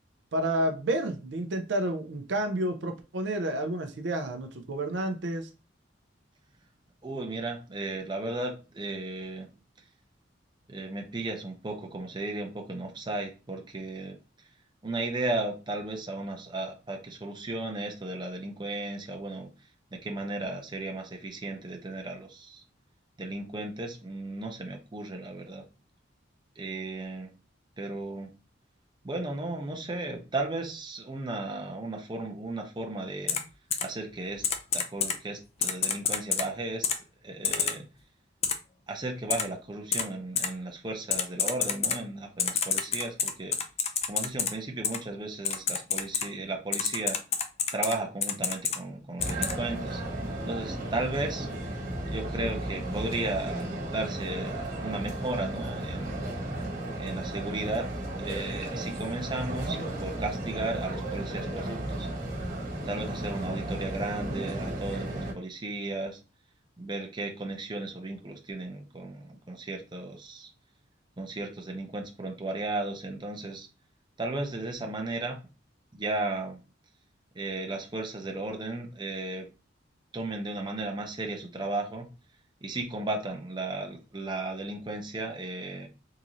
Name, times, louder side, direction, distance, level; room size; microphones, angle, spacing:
voice 1, 0.3-5.5, right 1 dB, 65° right, 0.6 m, -30 dB
voice 2, 7.0-9.5 10.7-14.2 14.8-19.5 19.9-22.6 23.2-25.6 26.6-27.3 27.8-28.3 29.0-33.4 33.8-34.4 34.7-37.9 38.9-43.6 44.1-47.2 47.7-50.0 50.5-51.5 52.1-56.3 57.0-57.9 58.2-62.1 62.9-66.2 66.8-70.5 71.2-73.7 74.2-75.4 75.9-76.6 77.3-79.5 80.1-82.1 82.6-85.9, right 2 dB, 25° right, 0.6 m, -35 dB
Typing, 33.3-33.4 33.7-33.8 34.4-35.1 35.6-36.4 36.8-37.0 37.4-37.7 38.4-38.5 39.3-39.4 39.9-40.0 40.4-40.5 41.1-42.0 42.4-44.5 44.8-45.0 45.4-46.2 46.7-47.9 48.2-48.8 49.2-49.5, left 7 dB, 35° left, 0.4 m, -27 dB
sound 1, 49.2-65.3, right 1 dB, 45° right, 1.5 m, -34 dB
3.7 x 2.6 x 3.0 m
head